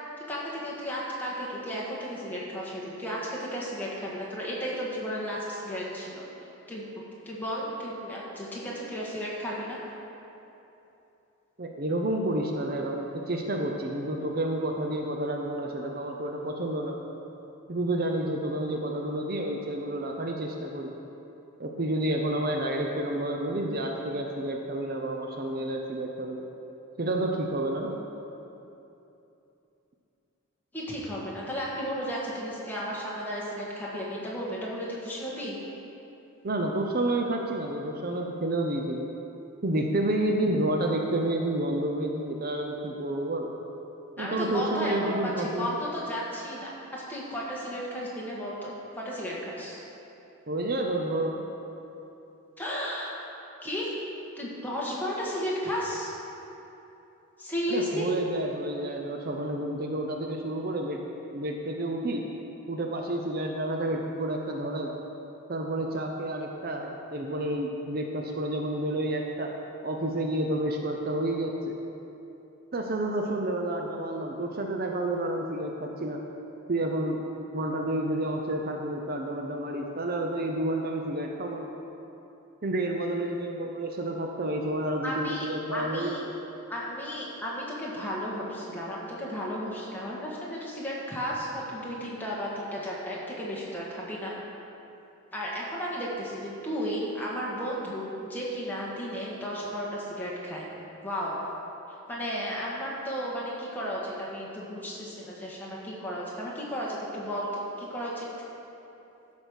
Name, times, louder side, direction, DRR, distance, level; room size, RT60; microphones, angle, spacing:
voice 1, 0.3-6.2 6.7-9.8 30.7-35.6 44.2-49.8 52.6-53.2 53.6-54.0 54.3-56.1 57.4-58.1 85.0-86.2 86.7-94.3 95.3-100.7 101.0-101.4 102.1-108.3, equal, 10° left, -5 dB, 1.7 m, -34 dB
voice 2, 11.6-17.0 17.7-20.9 21.6-26.5 27.0-28.0 36.4-39.1 39.6-43.5 44.2-45.7 50.5-51.4 57.7-61.0 61.3-62.2 62.7-64.9 65.5-69.5 69.8-71.7 72.7-76.2 76.7-77.2 77.5-81.7 82.6-86.2, right 1 dB, 45° right, 2 dB, 0.6 m, -30 dB
12.0 x 5.3 x 6.3 m, 2.9 s
head